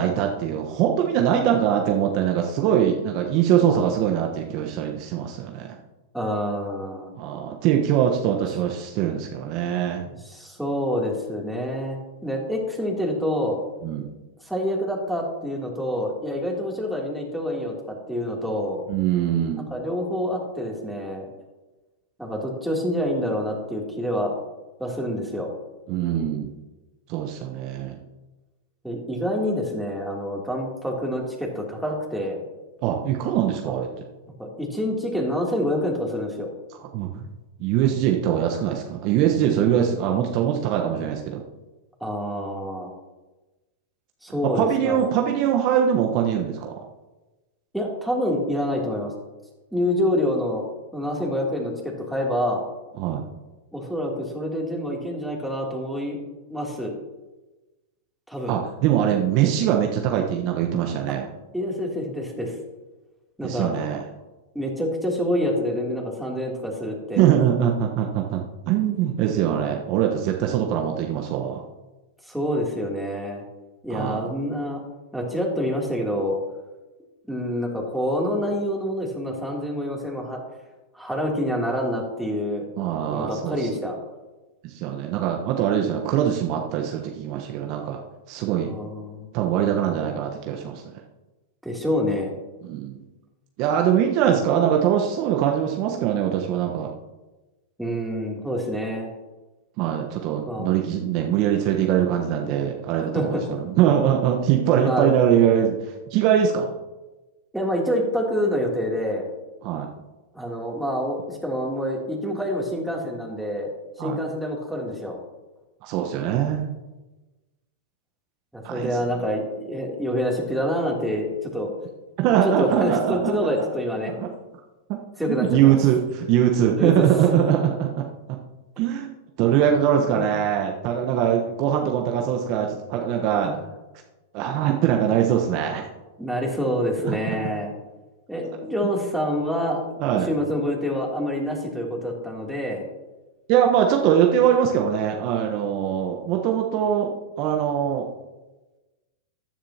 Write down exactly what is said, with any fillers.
泣いたっていう、本当みんな泣いたんかなって思ったり、なんかすごい、なんか印象操作がすごいなっていう気がしたりしてますよね。ああーっていう気はちょっと私はしてるんですけどね。あ、そうですね。で、X 見てると、うん。最悪だったっていうのと、いや、意外と面白いからみんな行った方がいいよとかっていうのうーと、なんん。か両方あってですね、なんかどっちを信じりゃいいんだろうなっていう気では、はするんですよ。うん。そうですよね。で、意外にですね、あの、万博のチケット高くて、あ、いくらなんですか、あれって。なんかいちにち券ななせんごひゃくえんとかするんですよ。うん。 ユーエスジェー 行った方が安くないですか？ ユーエスジェー それぐらいです。あ、もっと、もっと高いかもしれないですけど。ああ、あ、そうパビリオン、ですか。パビリオン入るでもお金いるんですか？いや、多分いらないと思います。入場料のななせんごひゃくえんのチケット買えば、はおそらくそれで全部いけんじゃないかなと思います。多い。分。あ、でもあれ、飯がめっちゃ高いってなんか言ってましたよね。あ、いいですですですです。でなんすよか、ね。めちゃくちゃしょぼいやつで全然なんかさんぜんえんとかするって。ですよね。俺だと絶対外から持っていきますわ。そうですよね。いや、あはんな、なんかちらっと見ましたけど、うん、なんかこの内容のものにそんなさんぜんもよんせんもは払う気にはならんなっていうい。ああ、ものばっかりでした。そうっす。あですよね。なんか、あとあれですよね。くら寿司もあったりするって聞きましたけど、なんか、すごい、ー多分割高なんじゃないかなって気がしますね。でしょうね。うん。いやー、でもいいんじゃないですか。なんか楽しそうな感じもしますけどね、私はなんか。うん、そうですね。まあ、ちょっと乗りま気、ね、無理やり連れて行かれる感じなんで、あれだと思うんですけど。引っ張り、引っ張りながらあ、行かれる。日帰りですか？いや、まあ一応一泊の予定で、はあの、まあ、おしかももう行きも帰りも新幹線なんで、い。新幹は線代もかかるんですよ。い。そうですよね。それで、あ、大変です。なんか、え余計な出費だななんて、ちょっと、ちょっと、そっちの方がちょっと今ね、強くなっちゃってます。憂鬱、憂鬱。憂鬱です。どれぐらいかかるんですかね。たなんか、ご飯とかも高そうですから、ちょっと、なんか、あーってなんかなりそうですね。なりそうですね。え、りょうさんは、週末はい。のご予定はあまりなしということだったので、いや、まあ、ちょっと予定はありますけどね。あの、もともと、あの、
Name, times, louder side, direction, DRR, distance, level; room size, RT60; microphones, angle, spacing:
voice 1, 0.0-5.8 7.2-10.0 13.8-14.1 18.9-19.6 25.9-26.5 27.1-28.0 32.8-33.9 36.8-37.3 37.6-41.4 44.5-46.7 53.0-53.2 58.5-61.3 63.4-64.0 67.2-71.6 73.9-74.3 82.8-83.7 84.6-88.0 88.3-88.7 89.3-90.9 92.6-93.0 93.6-96.9 99.8-106.7 109.6-109.9 114.0-114.2 115.8-116.7 118.6-119.0 122.2-123.7 124.0-124.3 124.9-125.0 125.3-128.4 128.8-129.1 129.4-133.6 134.3-135.9 137.1-137.4 140.0-140.3 143.5-147.1 147.4-148.1, right 9 dB, 50° right, 2 dB, 1.2 m, -22 dB
voice 2, 6.1-7.1 10.0-13.6 14.4-18.8 19.7-21.3 22.2-24.4 24.8-25.5 28.8-32.5 33.6-33.7 34.4-36.5 39.5-39.7 42.0-42.9 44.2-45.0 47.7-49.1 49.7-50.7 50.9-52.6 53.7-56.2 56.5-56.9 58.3-58.6 61.5-62.5 63.4-63.7 64.5-67.2 72.2-73.4 73.8-74.8 75.1-76.4 77.3-80.4 80.9-82.7 83.1-84.0 88.7-89.3 91.6-92.3 97.8-99.1 100.4-100.7 103.1-103.4 104.8-105.1 107.5-109.3 110.3-113.7 114.0-115.2 118.5-121.7 122.3-124.1 125.2-125.7 126.8-127.0 130.1-130.3 133.4-133.5 136.2-137.7 138.3-139.8 140.1-142.9, equal, ahead, -2 dB, 3.0 m, -27 dB
14.5 x 10.5 x 2.9 m, 1.1 s
hypercardioid pair, 100°, 0 cm